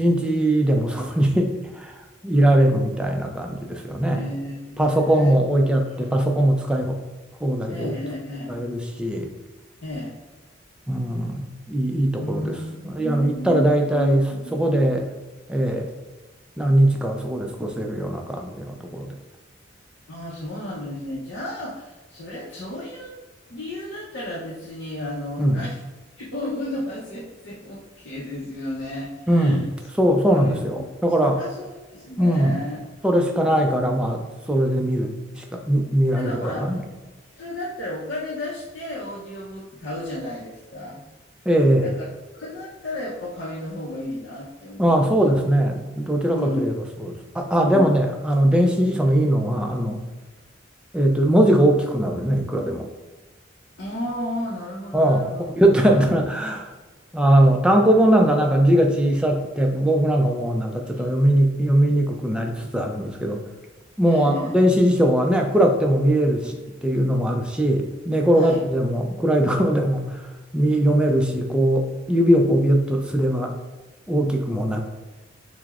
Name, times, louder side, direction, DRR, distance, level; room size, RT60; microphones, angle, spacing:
voice 1, 0.0-1.9 2.2-4.2 4.8-7.0 7.4-7.9 8.5-9.3 10.9-12.5 12.9-14.2 14.5-15.1 15.5-15.9 16.6-19.2 25.4-25.6 29.3-29.7 30.0-31.4 32.2-32.6 33.0-36.8 41.5-41.9 44.8-46.7 47.0-50.0 50.9-52.9 54.9-55.2 55.5-56.7 57.1-63.4 64.0-66.6 66.8-70.0 70.5-73.5 74.1-74.8, right 1 dB, 5° right, 2 dB, 0.3 m, -20 dB
voice 2, 4.1-5.3 5.9-6.1 7.7-8.6 9.8-10.1 12.2-14.9 20.1-23.1 23.5-25.8 26.2-29.7 30.3-30.6 31.0-31.7 31.9-32.8 33.4-33.9 36.1-36.8 37.3-41.0 41.8-42.0 42.3-45.0 46.3-46.6 47.5-47.9 53.8-55.4 55.8-56.1 64.0-64.6 68.3-68.6, left 1 dB, 60° left, -7 dB, 0.7 m, -33 dB
5.9 x 2.0 x 2.4 m, 1.2 s
head